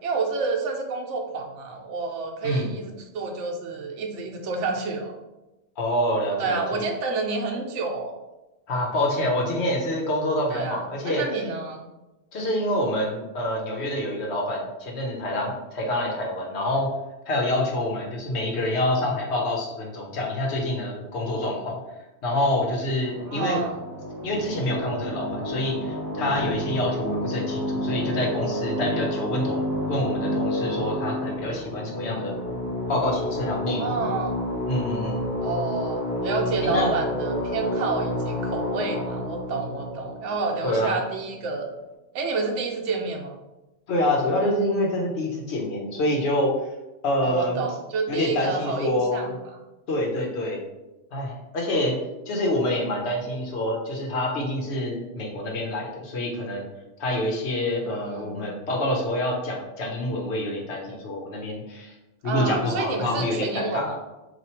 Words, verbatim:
因为我是算是工作狂嘛，我可以一直嗯，做，就是一直一直做下去哦。哦，了对啊，我今解了解。天等了你很久哦。啊，抱歉，我今天也是工作到比较忙，对啊，啊，那而且你呢？就是因为我们呃纽约的有一个老板前阵子才刚才刚来台湾，然后他有要求我们就是每一个人要上台报告十分钟，讲一下最近的工作状况。然后就是因为嗯因为之前没有看过这个老板，所以他有一些要求我也不是很清楚，所以就在公司待比较久，问同问我们的同事说他可能比较喜欢什么样的报告形式还有内容。嗯嗯嗯嗯。哦，了解哎，那老板的偏好以及口味嘛，我懂我懂，要留下对啊。第一个。哎，你们是第一次见面吗？对啊，主要就是因为这是第一次见面，所以就哦，我呃懂，就有第一点担心个好印象说，嘛。对对对，哎，而且就是我们也蛮担心说，就是他毕竟是美国那边来的，所以可能他有一些呃，我嗯们报告的时候要讲讲英文，我也有点担心说我那边如果讲啊，不好，所以你们是刚好会有点尴尬。全英文吗？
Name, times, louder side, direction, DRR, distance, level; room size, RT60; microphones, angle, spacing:
voice 1, 0.0-5.1 6.4-8.2 10.5-11.8 23.3-23.8 33.8-34.4 35.4-41.7 42.1-43.3 47.2-49.3 57.8-58.4 62.2-64.0, right 4 dB, 85° right, 3 dB, 0.9 m, -29 dB
voice 2, 2.4-2.8 5.8-6.8 8.7-11.2 12.3-16.9 17.3-21.8 22.2-23.6 24.2-32.3 32.9-34.0 34.7-35.2 36.6-36.9 40.6-41.0 43.9-46.5 47.0-47.6 48.1-49.3 49.9-50.6 51.1-52.0 52.3-56.7 57.0-62.0 62.2-63.9, left 1 dB, 70° left, -1 dB, 1.1 m, -27 dB
sound 1, 23.0-41.1, left 1 dB, 10° left, 0.6 m, -30 dB
3.1 x 2.4 x 4.1 m, 1.0 s
omnidirectional pair, 1.2 m